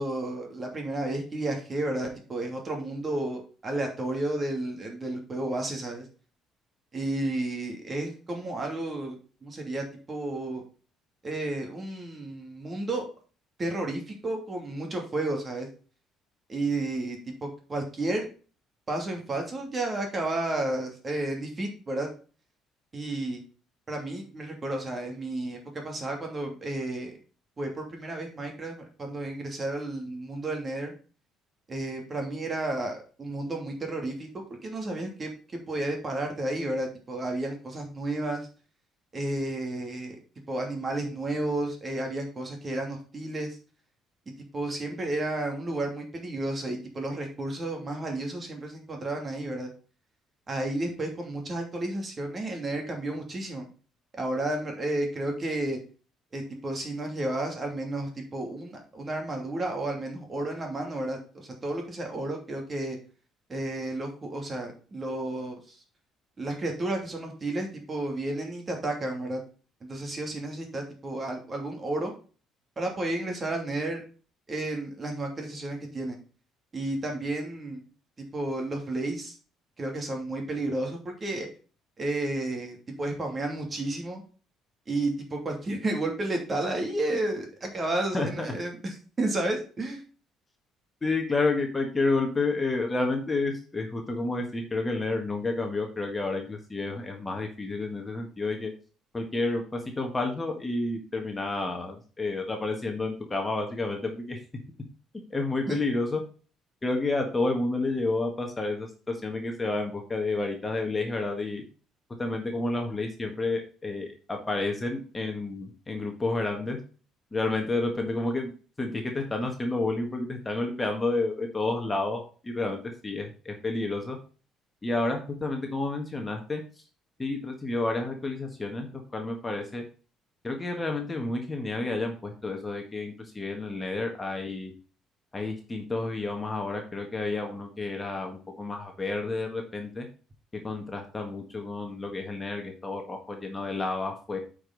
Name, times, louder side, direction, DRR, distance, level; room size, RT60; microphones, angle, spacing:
voice 1, 0.0-6.0 6.9-10.6 11.2-13.1 13.6-15.7 16.5-18.3 18.9-22.1 22.9-23.4 23.9-27.1 27.6-30.9 31.7-35.3 35.7-38.5 39.1-40.2 40.5-43.6 44.5-49.7 50.5-53.7 54.1-55.8 56.3-63.0 63.5-65.8 66.4-69.4 69.8-72.1 72.8-74.0 74.5-76.2 76.7-77.8 78.3-79.3 79.8-81.5 82.0-84.2 84.9-90.0 105.7-105.8, right 2 dB, 30° right, 2 dB, 2.7 m, -32 dB
voice 2, 91.0-98.7 99.1-104.4 105.3-106.2 106.8-111.6 112.2-116.8 117.3-118.5 118.8-124.2 124.8-126.6 127.2-129.8 130.4-134.7 135.3-140.1 140.5-144.4, left 2 dB, 20° left, 2 dB, 1.6 m, -30 dB
8.6 x 5.3 x 4.0 m, 0.37 s
cardioid pair, 120°, 0 cm